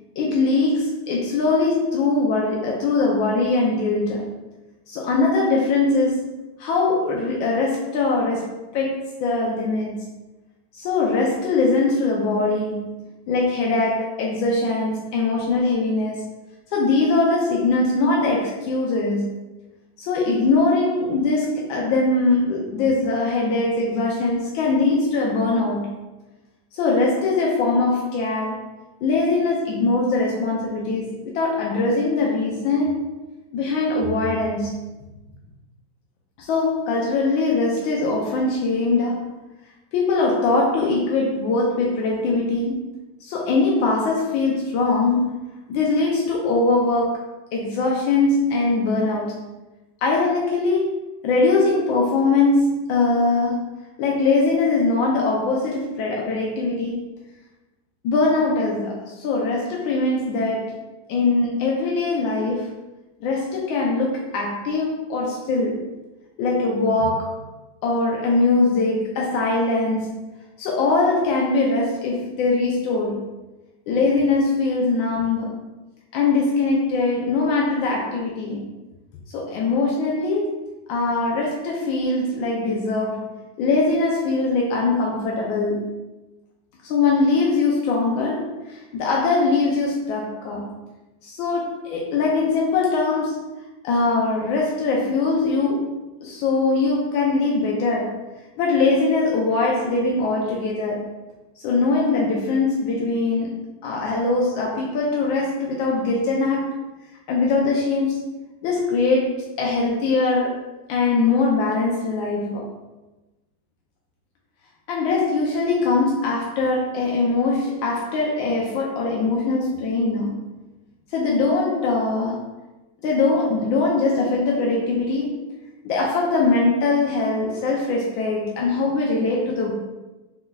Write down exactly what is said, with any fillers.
It leaks it slowly through worry, uh, through the worry and guilt. So another difference is how re- uh, rest uh, respects the limits. So rest listens to the body, like headache, exertions, emotional heaviness. So these are the signals, not the excuses. So ignoring this, uh, them, these uh, headaches, exhaustions can lead to a burnout. So rest is a form of care. Laziness ignores the responsibilities without addressing the reason behind avoidance. So culturally, rest is often shamed. People are taught to equate worth with productivity. So any passes feels wrong. This leads to overwork, exhaustions, and burnouts. Ironically, reducing performance, uh, like laziness, is not the opposite of pro- productivity. Burnout is. So rest prevents that. In everyday life, rest can look active or still, like a walk or a music, a silence. So all can be rest if they restore. Laziness feels numb and disconnected no matter the activity. So emotionally, uh, rest feels like deserved. Laziness feels like uncomfortable. So one leaves you stronger, the other leaves you stuck. So, i- like in simple terms, uh, rest refuels you so you can live better, but laziness avoids living altogether. So, knowing the difference between uh, allows uh, people to rest without guilt and act and without the shames. This creates a healthier and more balanced life. And rest usually comes after a emotion, after a effort or emotional strain. So they don't uh, they don't don't just affect the productivity. They affect the mental health, self-respect, and how we relate to the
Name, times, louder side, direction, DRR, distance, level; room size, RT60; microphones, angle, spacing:
voice 1, 0.2-4.3 4.9-6.3 6.6-10.1 10.7-16.2 16.7-19.4 20.0-26.0 26.7-28.7 29.0-33.0 33.5-34.8 36.4-39.3 39.9-42.9 43.2-45.4 45.7-47.2 47.5-49.5 50.0-57.0 58.0-60.8 61.1-62.7 63.2-65.9 66.4-67.4 67.8-70.3 70.6-73.3 73.9-75.7 76.1-78.6 79.3-80.6 80.9-83.3 83.6-85.9 86.8-90.8 91.2-93.5 93.8-98.2 98.6-101.1 101.6-106.8 107.3-108.3 108.6-110.6 110.9-112.7 114.9-120.4 121.1-122.4 123.0-125.4 125.8-129.7, left 3 dB, 90° left, -2 dB, 1.4 m, -22 dB
5.3 x 3.9 x 2.3 m, 1.1 s
omnidirectional pair, 2.1 m